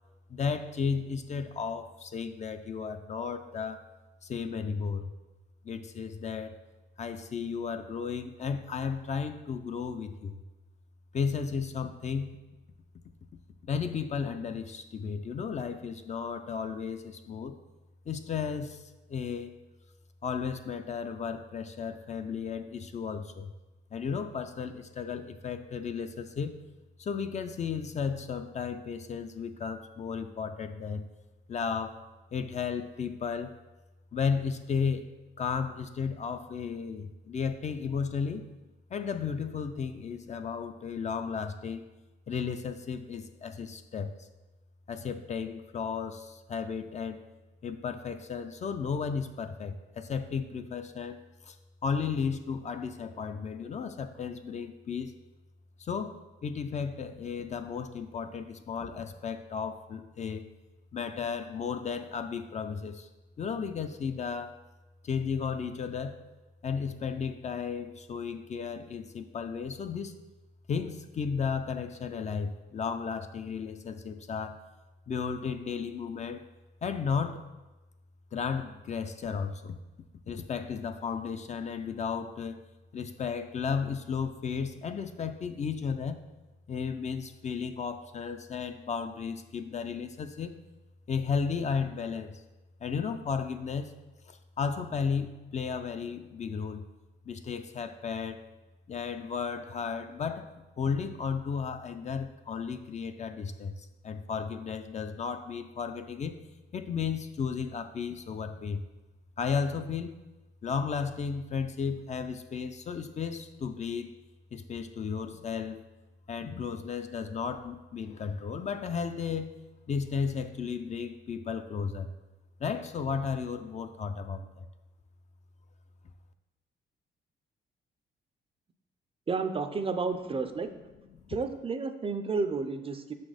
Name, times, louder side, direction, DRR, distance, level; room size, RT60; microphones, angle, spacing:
voice 1, 0.3-3.9 4.2-5.1 5.6-6.6 7.0-10.4 11.1-12.4 13.6-17.6 18.1-19.6 20.2-23.5 23.9-26.6 27.0-31.0 31.5-33.5 34.1-35.1 35.4-38.5 38.9-41.9 42.3-44.3 44.9-47.2 47.6-51.6 51.8-55.1 55.8-60.5 60.9-63.1 63.4-64.6 65.0-66.2 66.6-70.2 70.7-74.7 75.1-76.4 76.8-77.4 78.3-79.8 80.3-82.6 82.9-86.2 86.7-90.6 91.1-92.4 92.8-93.9 94.3-96.8 97.3-98.4 98.9-106.4 106.7-108.9 109.4-110.1 110.6-114.1 114.5-115.8 116.3-119.6 119.9-122.1 122.6-124.7 131.1-131.4, left 6 dB, 35° left, 8 dB, 0.4 m, -34 dB
voice 2, 129.3-130.7 131.3-133.1, right 4 dB, 30° right, 9 dB, 0.4 m, -31 dB
5.4 x 4.2 x 4.9 m, 1.1 s
cardioid pair, 90°, 20 cm